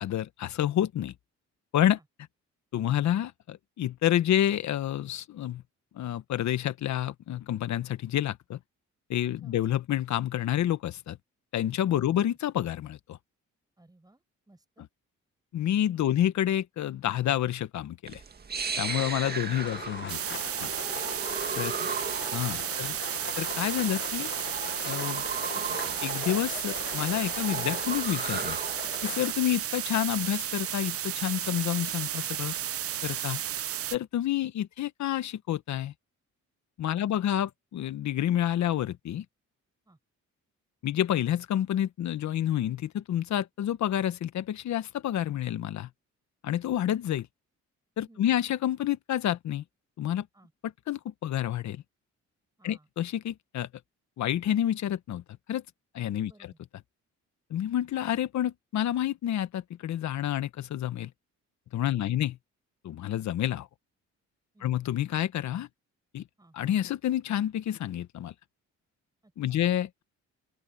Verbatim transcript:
आदर असं होत नाही. पण हां. तुम्हाला अ, इतर जे अ, स अ, परदेशातल्या अ, कंपन्यांसाठी जे लागतं, ते हां. डेव्हलपमेंट काम करणारे लोक असतात. त्यांच्या बरोबरीचा पगार मिळतो. अरे वाह! मस्त. मी दोन्हीकडे एक अ, दहा दहा वर्ष काम केलंय. त्यामुळं मला दोन्ही बाजू माहिती आहेत. हां. तर हां. तर तर काय झालं, की अ, एक दिवस मला एका विद्यार्थ्यानेच विचारलं, की "सर तुम्ही इतका छान अभ्यास करता, इतकं छान समजावून सांगता, सगळं करता, तर तुम्ही इथे का शिकवताय? मला बघा अ, डिग्री मिळाल्यावरती" हां. "मी जे पहिल्याच कंपनीत जॉइन होईन, तिथे तुमचा आत्ता जो पगार असेल, त्यापेक्षा जास्त पगार मिळेल मला आणि तो वाढत जाईल. तर हं. तुम्ही अशा कंपनीत का जात नाही? तुम्हाला हां. पटकन खूप पगार वाढेल." आणि हां. तो अशी काही अ, अ, वाईट ह्याने विचारत नव्हता. खरंच ह्याने विचारत बरोबर. होता. तर मी म्हटलं, "अरे, पण मला माहीत नाही आता तिकडे जाणं आणि कसं जमेल." तो म्हणाला, हां. "नाही, नाही, तुम्हाला जमेल अहो. पण हं. मग तुम्ही काय करा, की" हां. आणि असं त्यांनी छानपैकी सांगितलं मला. अच्छा. म्हणजे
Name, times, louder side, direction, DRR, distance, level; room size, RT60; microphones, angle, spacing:
voice 1, 0.0-1.1 1.7-2.0 2.7-5.6 5.9-8.6 9.1-11.2 11.5-13.2 15.5-18.2 18.8-20.2 20.6-20.7 21.5-21.9 22.3-22.9 23.4-24.3 24.8-25.2 25.5-28.6 29.0-32.5 33.0-33.4 33.9-35.9 36.8-39.2 40.8-45.9 46.4-47.3 48.0-49.6 50.0-50.3 50.9-51.8 52.6-53.7 54.2-55.2 55.5-55.6 55.9-56.3 57.5-61.1 61.7-62.3 62.8-63.7 64.6-65.7 66.1-66.2 66.5-68.3 69.4-70.0, left 11 dB, 70° left, 1.3 m, -29 dB
voice 2, 13.8-14.9 15.9-16.1 36.9-37.3 39.8-40.0 48.1-48.4 50.3-50.5 52.6-52.9 56.2-56.6 61.9-62.3 64.5-64.8 66.4-66.6 69.2-69.7, right 2 dB, 15° right, 6.6 m, -60 dB
sound 1, 18.1-29.1, right 5 dB, 30° right, 2.0 m, -37 dB
sound 2, 18.9-29.3, left 7 dB, 40° left, 1.1 m, -41 dB
sound 3, 20.1-34.0, right 11 dB, 50° right, 0.6 m, -33 dB
open air
cardioid pair, 90°, 30 cm